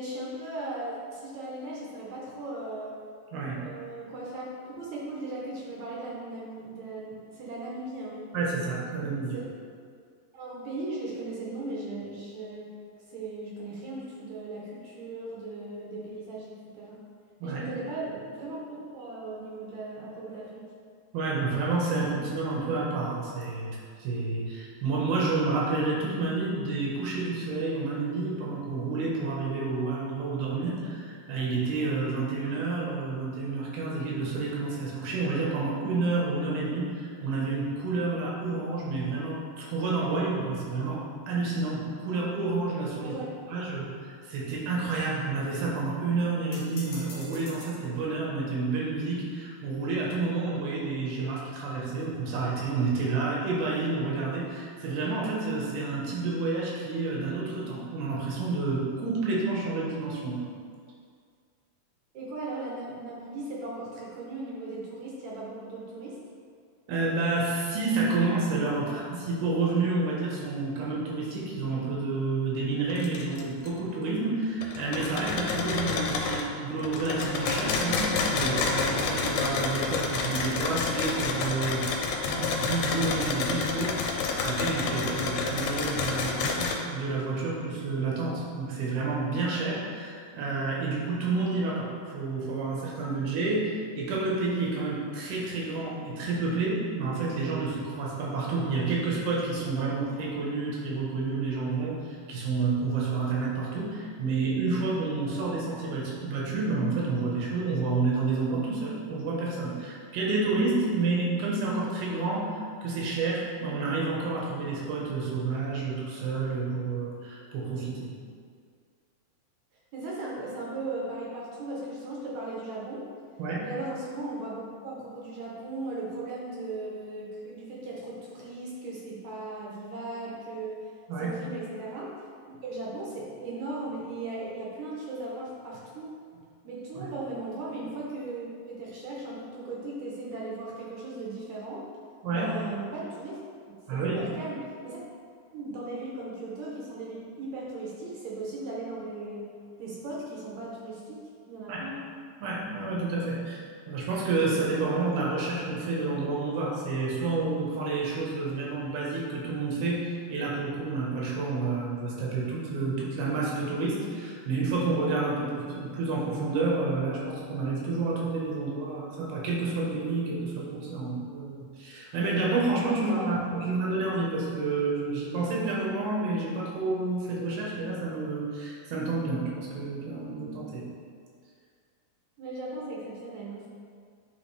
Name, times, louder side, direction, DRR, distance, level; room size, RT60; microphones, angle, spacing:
voice 1, 0.0-3.0 3.5-8.3 9.3-9.4 10.3-12.7 13.1-17.0 17.4-20.6 43.0-43.6 62.1-66.2 68.8-69.0 119.9-123.0 123.6-130.8 131.2-132.1 132.6-136.1 136.6-141.9 142.3-143.4 143.7-145.0 145.5-149.5 149.8-151.2 151.5-152.0 173.0-173.7 182.4-183.7, right 2 dB, 70° right, -4 dB, 1.8 m, -37 dB
voice 2, 3.3-3.6 8.3-9.4 17.4-17.6 21.1-41.0 41.3-43.2 43.5-60.5 66.9-81.8 82.2-118.1 123.4-123.6 131.1-131.4 137.0-137.1 142.2-142.5 143.9-144.2 151.7-151.8 152.4-180.8, right 3 dB, 85° right, -4 dB, 3.1 m, -29 dB
sound 1, 46.5-47.8, left 3 dB, 65° left, 2.3 m, -44 dB
sound 2, 72.9-73.7 74.1-74.2 74.6-76.4 76.8-86.7, left 4 dB, 85° left, 2.4 m, -29 dB
9.6 x 3.7 x 3.3 m, 2.1 s
omnidirectional pair, 4.2 m